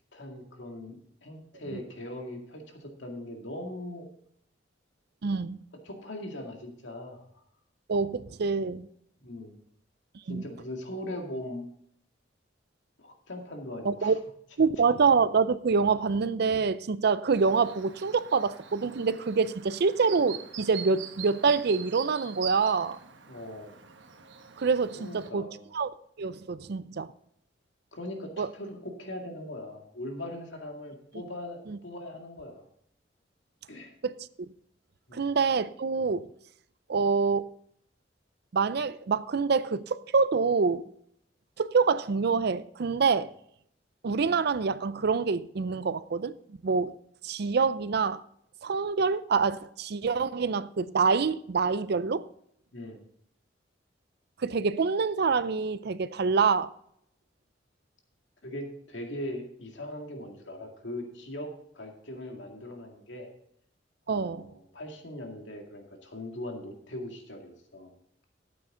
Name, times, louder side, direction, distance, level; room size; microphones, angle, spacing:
voice 1, 0.1-4.1 5.8-7.2 9.2-9.6 10.3-11.7 13.0-14.1 23.3-23.7 25.0-25.6 27.9-32.6 33.7-34.0 35.1-35.2 52.7-53.0 58.4-63.3 64.1-67.9, left 1 dB, 85° left, 2.2 m, -40 dB
voice 2, 5.2-5.6 7.9-8.9 10.3-10.5 13.8-14.2 14.6-23.0 24.6-25.5 25.7-25.9 26.2-27.1 28.4-28.5 31.7-31.8 34.0-34.5 35.1-36.3 36.9-37.5 38.5-40.8 41.6-43.3 44.0-46.3 46.6-47.0 47.2-48.2 48.6-52.2 54.4-56.7 64.1-64.5, right 5 dB, 60° right, 0.5 m, -26 dB
Chirp tweet, 17.3-25.3, right 9 dB, 90° right, 1.2 m, -44 dB
13.0 x 8.6 x 3.8 m
head